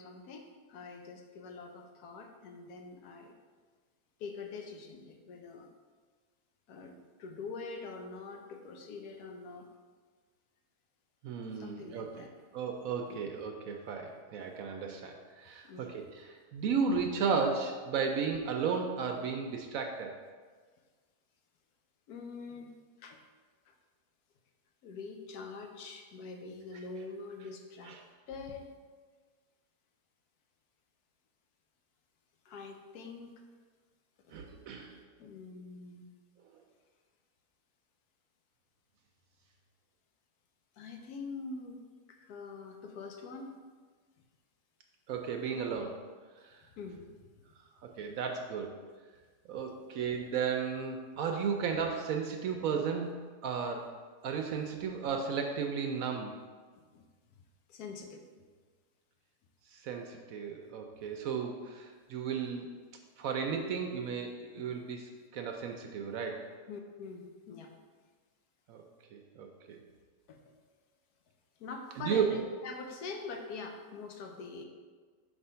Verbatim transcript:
something, I just give a lot of thought and then I take a decision, like whether uh, to do it or not, to proceed it or not, Hmm. something like Okay. that. Oh, okay. Okay. Fine. Yeah, I can understand. Yeah. Okay. Do you recharge by being alone or being distracted? Mm, recharge by being alone or distracted. I think mm, I think uh, the first one. Okay, being alone. Hmm. Okay, that's good. Okay, then are you kind of sensitive person or are you sensitive or selectively numb? Sensitive. Sensitive. Okay, so you will for anything you may you will be s- kind of sensitive, right? Hmm. Yeah. Okay, okay. Not for Do you everything, I would say, but yeah, most of the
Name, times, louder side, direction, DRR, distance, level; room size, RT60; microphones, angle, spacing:
voice 1, 0.0-3.3 4.2-5.7 6.7-9.7 11.5-12.3 13.1-13.2 15.6-15.9 22.1-23.2 23.7-23.8 24.8-27.9 28.3-28.7 32.4-33.4 34.3-34.4 35.2-36.1 40.8-41.8 42.1-43.6 46.8-47.1 56.8-57.1 57.7-58.2 66.7-67.7 70.3-70.5 71.6-74.6, left 4 dB, 75° left, 4 dB, 1.2 m, -44 dB
voice 2, 11.2-12.3 12.5-20.1 27.9-28.0 34.3-35.0 45.1-46.0 46.4-46.6 47.8-48.7 49.5-53.1 53.4-53.9 54.2-56.3 59.7-62.7 63.2-66.4 68.7-68.8 69.1-69.8 72.0-72.3, right 6 dB, 70° right, 3 dB, 0.9 m, -34 dB
5.0 x 3.5 x 5.5 m, 1.5 s
omnidirectional pair, 1.7 m